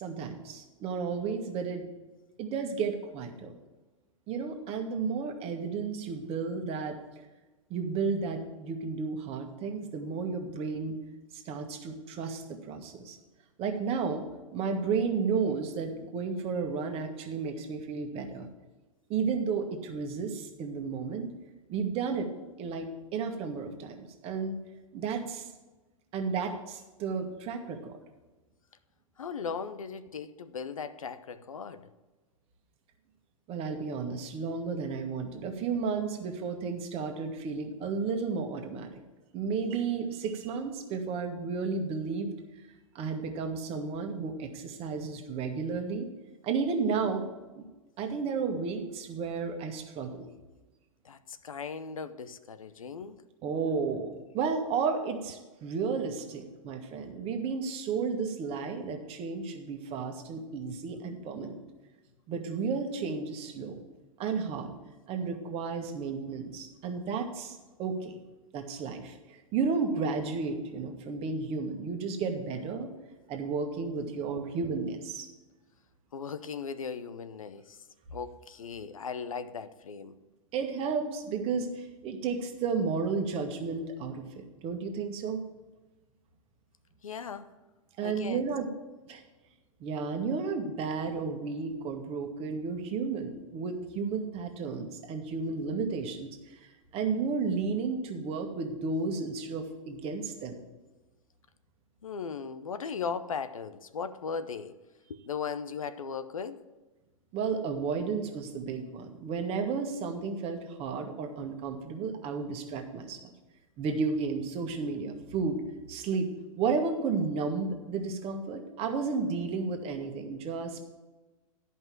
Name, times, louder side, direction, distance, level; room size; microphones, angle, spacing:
voice 1, 0.0-1.8 2.4-3.5 4.3-7.0 7.7-11.0 11.3-13.2 13.6-14.2 14.5-18.5 19.1-21.3 21.7-22.3 22.6-24.6 24.9-25.5 26.1-28.0 33.5-39.0 39.3-42.3 42.9-46.1 46.4-47.3 47.5-47.7 48.0-50.2 53.4-61.5 62.3-63.8 64.2-64.7 65.1-68.2 68.5-72.9 73.3-75.3 80.5-85.4 88.0-88.7 89.1-89.2 89.8-100.6 107.3-113.3 113.8-115.6 115.9-116.3 116.6-120.8, right 5 dB, 35° right, 1.6 m, -33 dB
voice 2, 29.2-31.9 51.0-53.2 76.1-77.8 78.1-80.2 87.0-87.5 88.0-88.4 102.0-104.8 105.1-106.6, left 6 dB, 75° left, 0.7 m, -38 dB
11.0 x 5.5 x 7.5 m
figure-of-eight pair, 100°, 17 cm